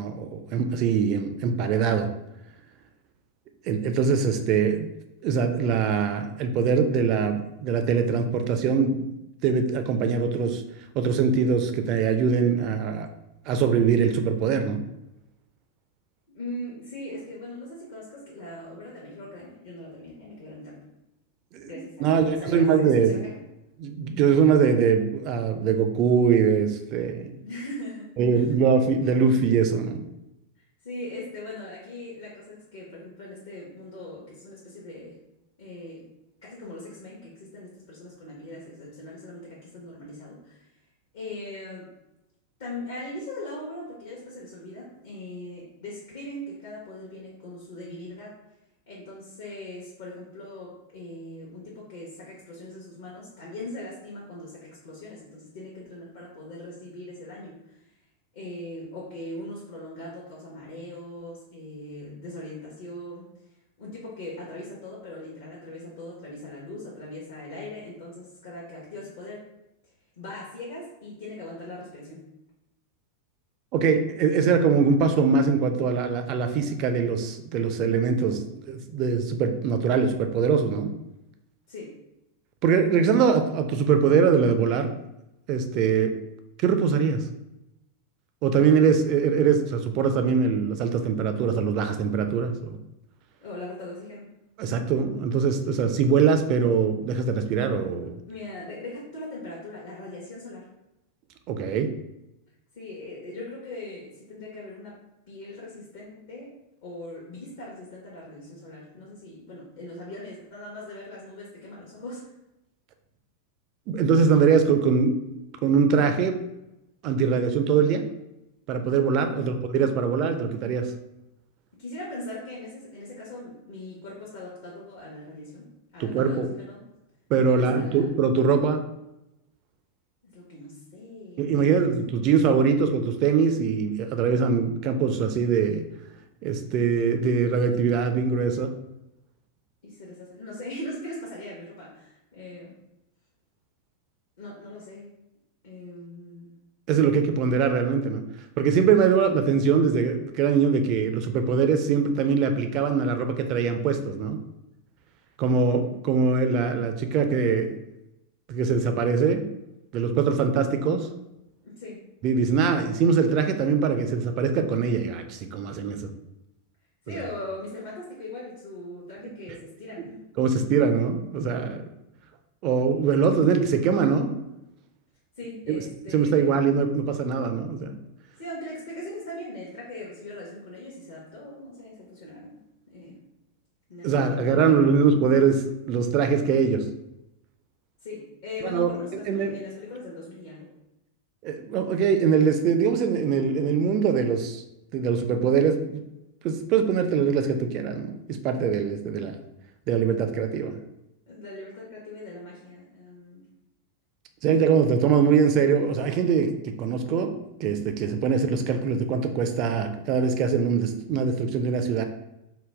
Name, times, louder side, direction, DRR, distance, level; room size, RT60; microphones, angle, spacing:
voice 1, 0.0-2.1 3.7-4.9 5.2-9.1 9.4-10.6 10.9-13.1 13.5-14.8 21.5-23.2 23.8-27.4 28.2-30.1 73.7-80.9 82.6-84.9 85.5-86.1 86.6-87.2 88.4-92.8 94.6-98.2 101.5-101.9 113.9-115.1 115.6-116.4 117.0-118.0 118.7-120.9 126.0-126.5 127.3-128.8 131.4-135.8 136.4-138.7 146.9-148.2 148.6-154.4 155.4-157.8 158.5-159.4 159.9-161.1 162.2-166.1 167.1-167.2 170.4-171.8 172.6-174.3 175.7-175.8 176.1-178.0 184.0-186.8 188.6-188.9 189.3-189.6 191.4-194.6 194.9-196.0 196.4-199.4 199.9-200.8 204.4-207.3 207.6-212.0, right 6 dB, 40° right, 7 dB, 0.4 m, -22 dB
voice 2, 16.3-20.8 21.7-23.4 27.4-28.1 28.3-28.4 30.8-35.2 35.6-36.1 36.4-40.7 41.1-41.9 42.6-48.4 48.9-57.9 58.3-63.2 63.8-69.4 70.2-72.2 81.7-82.0 93.4-94.3 98.3-100.7 102.8-105.0 105.3-112.3 119.3-119.5 121.8-126.8 127.4-128.1 130.3-131.9 139.8-142.8 144.4-145.1 145.6-146.5 161.6-162.0 167.0-170.3 175.4-176.6 178.4-182.6 182.9-183.2 183.9-185.0 188.0-190.7 201.3-203.5, left 1 dB, 55° left, -4 dB, 0.8 m, -40 dB
3.8 x 2.1 x 3.3 m, 0.90 s
figure-of-eight pair, 90°, 0 cm